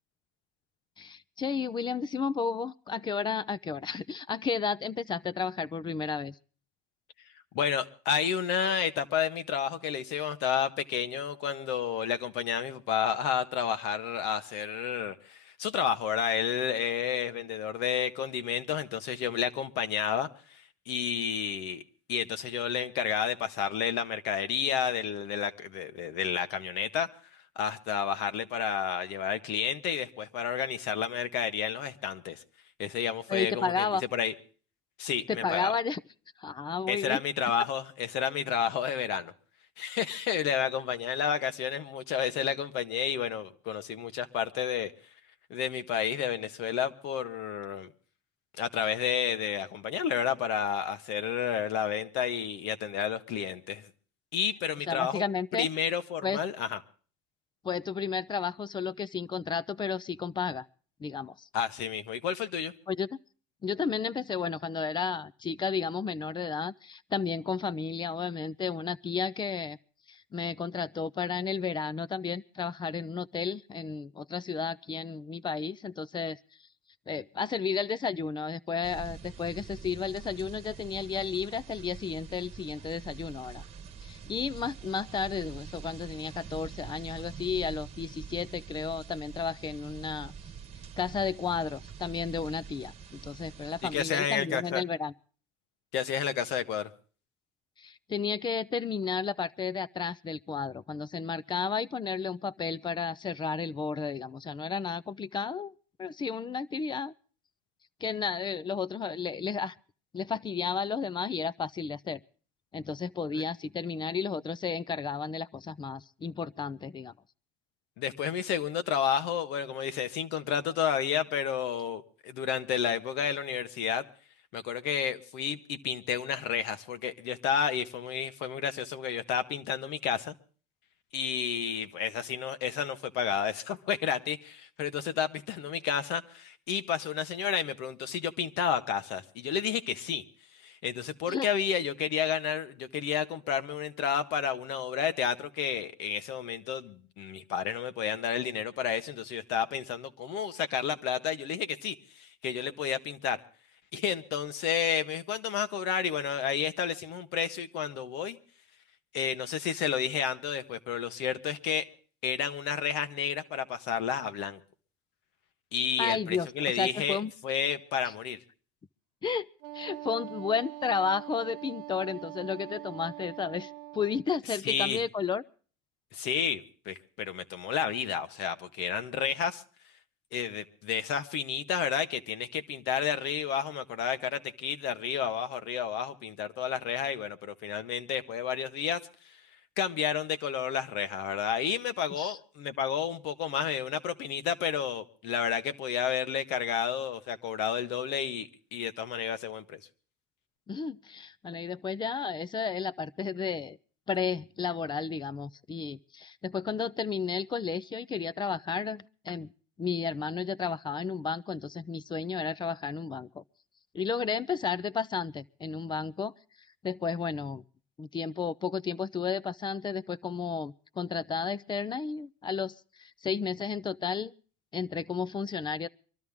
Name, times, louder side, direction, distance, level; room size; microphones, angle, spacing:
voice 1, 1.0-6.3 33.3-34.0 35.3-36.0 36.4-37.2 54.9-55.7 56.2-56.4 57.6-60.7 61.0-61.5 62.9-63.1 63.6-69.8 70.1-76.4 77.1-83.6 84.0-90.3 91.0-95.1 97.8-105.7 106.0-107.1 108.0-109.7 110.1-112.2 112.7-117.1 141.3-141.5 166.0-166.5 166.7-167.3 169.2-169.5 169.7-175.4 192.2-192.4 200.7-203.8 204.1-209.5 209.8-213.4 213.9-216.3 216.8-217.6 218.0-224.3 224.7-225.9, left 6 dB, 25° left, 0.7 m, -32 dB
voice 2, 7.5-21.8 22.1-27.1 27.5-32.4 32.8-34.3 35.0-35.7 36.9-39.3 39.8-44.9 45.5-47.9 48.6-53.9 54.3-55.2 55.5-56.8 61.5-62.7 93.8-94.8 95.9-96.9 113.3-113.4 118.0-124.0 124.5-130.3 131.1-140.2 140.6-153.4 153.9-158.4 159.1-161.8 162.2-164.6 165.7-167.2 167.4-168.4 174.6-175.0 176.1-179.6 180.3-189.0 189.2-189.3 189.8-199.8, left 8 dB, 75° left, 1.5 m, -31 dB
sound 1, 78.8-94.1, right 6 dB, 35° right, 1.4 m, -45 dB
Wind instrument woodwind instrument, 169.6-174.3, right 19 dB, 85° right, 0.8 m, -43 dB
24.0 x 13.0 x 3.6 m
supercardioid pair, 105°, 18 cm